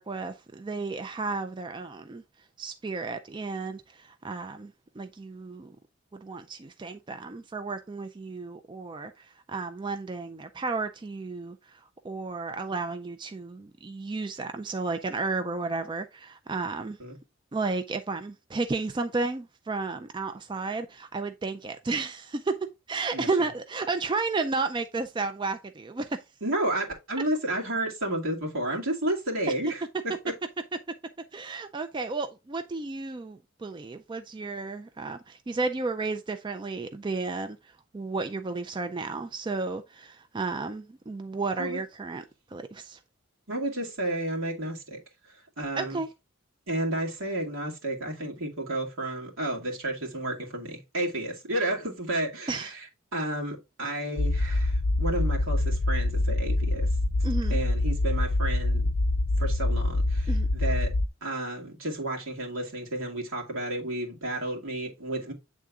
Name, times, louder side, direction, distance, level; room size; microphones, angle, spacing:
voice 1, 0.0-2.2 2.6-5.7 6.1-11.6 12.0-17.0 17.5-26.2 31.3-37.6 37.9-42.2 42.5-43.0 45.8-46.1 52.5-52.7 57.2-57.6 60.3-60.5, right 3 dB, 25° right, 0.4 m, -33 dB
voice 2, 23.1-23.5 26.4-30.1 41.6-41.8 43.5-45.0 45.6-46.0 46.7-52.9 53.1-56.9 57.5-58.9 59.4-60.9 61.2-65.3, right 1 dB, 75° right, 2.2 m, -31 dB
sound 1, 54.2-61.1, left 2 dB, 40° left, 0.5 m, -25 dB
8.1 x 3.7 x 3.6 m
head